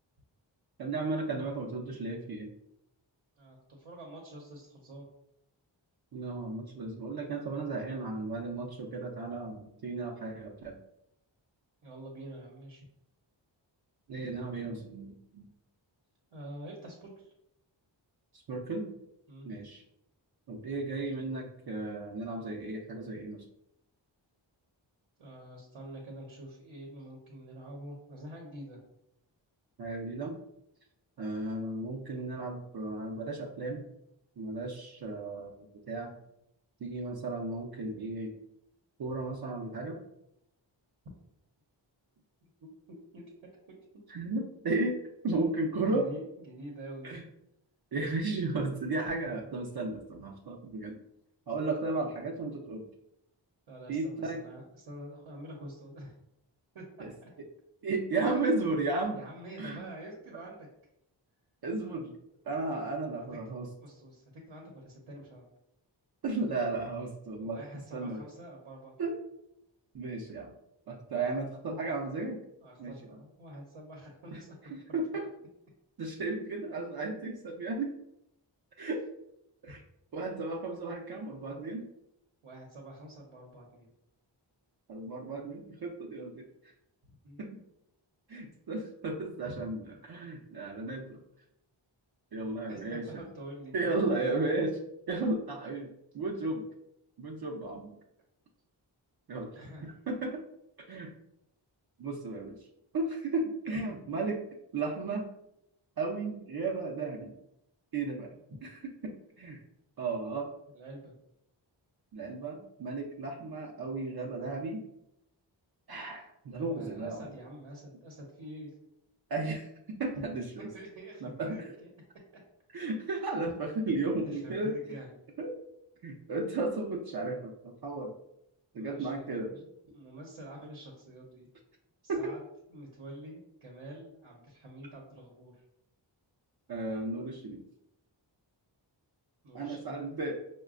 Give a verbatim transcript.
يا ابني عمال اكلمك ما بتردش ليه في ايه؟ آه، كنت بتفرج على الماتش بس لسه خلصان. لا هو الماتش بس بقول لك انا طب انا زهقان عن بعد الماتش وكده، تعالى تيجي نلعب حاجه وبتاع. يلا بينا يا عم ماشي. ايه نلعب ايه مثلا؟ آه افتح سبوركل. سبيركل. مم. ماشي. طب ايه جاي منك، آه، نلعب زي ايه، حاجه زي ايه مثلا؟ آه استنى كده نشوف ايه اللي ممكن نلعبه، عايزين حاجة جديدة. حاجه جديده. آه ممكن نلعب، آه، بلاش افلام، بلاش آه بتاع. تيجي مثلا ممكن ايه، كوره مثلا ولا حاجه. ايه ممكن كوره. جديد جديد أوي دي. ايه ماشي بس دي حاجه، طب استنى استنى هختار بجد. هقول لك طيب على الحاجات وانت تقول لي. لا لا في استنى بتاعك. استنى استنى أعملها كوست. بس إيه؟ يا عم اصبر يا يا عم. عم اهدى بقى، اكتب عندك. اصبر. انا انا اللي هتكتب. هوست. بص بص هتكتب عندك ولا صدقني مش هلعب. لا لا هوست والله، واحد سبعة استنى بس. خمسة أربعة أربعة. ماشي يا عم. أخت- يعني تختار حاجة على مزاجك. اختار ماشي يا عم. آه، واحد سبعة خمسة أربعة أربعة. انت شايف كده عشان عايز تكسب يعني. واحد سبعة خمسة واحد كام، أربعة اتنين. واحد سبعة خمسة أربعة أربعة اتنين. أربعة أربعة اتنين الخطة دي ولا إيه؟ مم. استنى بس عشان يعني نقرا. يلا يا باشا. استنى تقول لي. يلا يا باشا. يلا يا حبيبي، جود جوب. جود جوب يا عمرو. يلا. بص بقى يا باشا. ملك لحمة أوي غابة ذهبي. إيه ده بقى؟ آه. العلبة. العلبة ملك لحمة أوي غابة ذهبي. ده لغز ده يا عم. أسد يا عم، أسد أسد في إيه؟ أي. معلش بس. أنا يخرب ف- بيتك يا. أنا في آخر اليوم يخرب كده. بيتك يا. أنت أصلا كنتش عارفها هتحور. جت ماشي معاك كده. ماشي. ممثل عامل الشخصيات دي: سعد متولي، كمال عبد الحميد، عبد الغفور. آه نور الشريف. نور أنا الشريف. سعد.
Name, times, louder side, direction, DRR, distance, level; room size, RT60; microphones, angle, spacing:
voice 1, 0.8-2.5 6.1-10.7 14.1-15.5 18.3-18.9 19.4-19.8 20.5-23.4 29.8-30.4 31.2-33.9 34.4-35.6 35.9-36.1 36.8-38.3 39.0-40.0 44.1-45.0 45.2-46.1 47.0-47.2 47.9-51.0 51.5-52.9 53.9-54.4 57.0-57.1 57.8-59.2 59.6-59.8 61.6-62.1 62.4-63.7 66.2-67.6 67.9-68.2 69.0-69.1 69.9-70.5 70.9-72.4 72.8-72.9 74.3-74.4 74.7-75.2 76.0-77.9 78.8-79.0 79.6-79.8 80.1-81.9 84.9-86.7 87.4-87.6 88.3-91.2 92.3-93.2 93.7-94.8 95.1-96.6 97.2-97.9 99.3-100.4 100.9-101.1 102.0-102.6 102.9-104.4 104.7-105.3 106.0-107.3 107.9-108.3 108.6-108.7 109.0-109.6 110.0-110.5 112.1-114.8 115.9-117.3 119.3-120.7 121.2-121.6 122.7-124.7 125.4-125.5 126.0-128.1 128.7-129.5 132.1-132.3 136.7-137.6 139.5-140.3, right 3 dB, 55° right, -1 dB, 0.5 m, -34 dB
voice 2, 3.4-5.1 11.8-12.8 16.3-17.3 19.3-19.5 25.2-28.8 42.6-43.3 43.7-43.8 45.9-47.2 49.3-49.4 53.7-56.1 56.7-57.3 59.1-60.7 63.2-63.3 63.8-65.5 67.4-68.9 72.6-74.8 79.7-79.8 82.4-83.9 87.2-87.5 89.4-89.6 92.7-93.9 99.5-100.0 110.7-111.1 116.5-118.7 120.1-120.2 120.7-121.9 124.2-125.2 128.8-131.5 132.0-132.4 132.7-135.6 139.4-140.0, right 1 dB, 85° right, -2 dB, 0.8 m, -47 dB
4.8 x 2.2 x 2.4 m, 0.80 s
wide cardioid pair, 65°, 47 cm